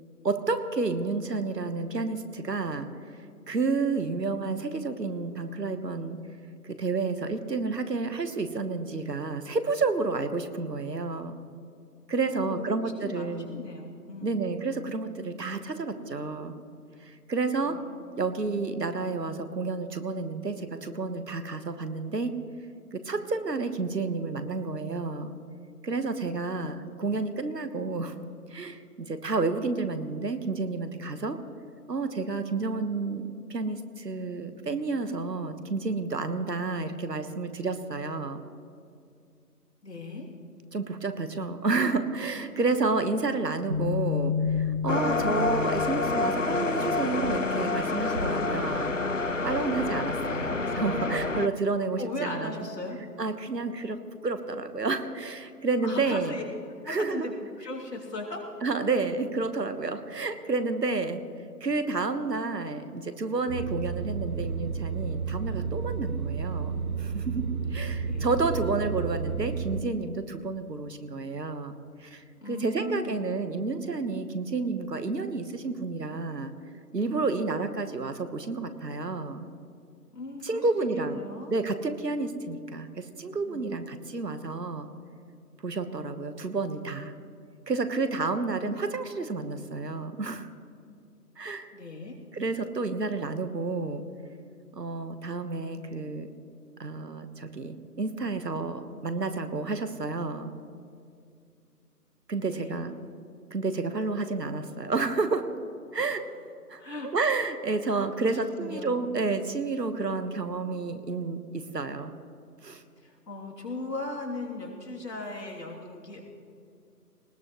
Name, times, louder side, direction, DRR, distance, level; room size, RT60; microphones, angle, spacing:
voice 1, 0.2-2.9 3.2-6.2 6.6-11.3 12.1-13.5 14.2-16.5 17.0-17.8 18.2-22.4 22.9-25.3 25.8-28.2 28.5-31.4 31.9-38.4 40.7-49.0 49.4-52.5 53.2-54.0 54.2-56.4 56.9-57.3 58.6-61.2 61.6-67.5 67.7-71.7 72.0-76.5 76.9-79.4 80.4-81.2 81.5-84.9 85.6-87.1 87.7-90.5 91.4-91.7 92.3-94.0 94.8-96.3 96.8-100.5 102.3-102.9 103.5-105.5 105.9-106.3 106.7-106.8 107.1-112.1 112.6-112.8, right 3 dB, 80° right, 9 dB, 1.4 m, -30 dB
voice 2, 12.2-14.5 17.6-17.8 39.8-40.3 52.0-53.0 55.8-56.4 56.8-58.4 68.0-68.4 72.4-73.3 80.1-81.5 83.4-83.7 88.4-88.7 91.7-92.2 102.4-102.8 105.9-106.0 106.8-107.1 108.2-109.0 113.0-116.2, left 2 dB, 75° left, -2 dB, 3.1 m, -38 dB
sound 1, 43.7-50.2, left 5 dB, 35° right, 1.4 m, -32 dB
sound 2, 44.9-51.5, left 3 dB, 55° left, 0.5 m, -28 dB
sound 3, 63.5-69.8, right 5 dB, 60° right, 1.5 m, -32 dB
19.5 x 18.5 x 3.1 m, 2.4 s
figure-of-eight pair, 175°, 48 cm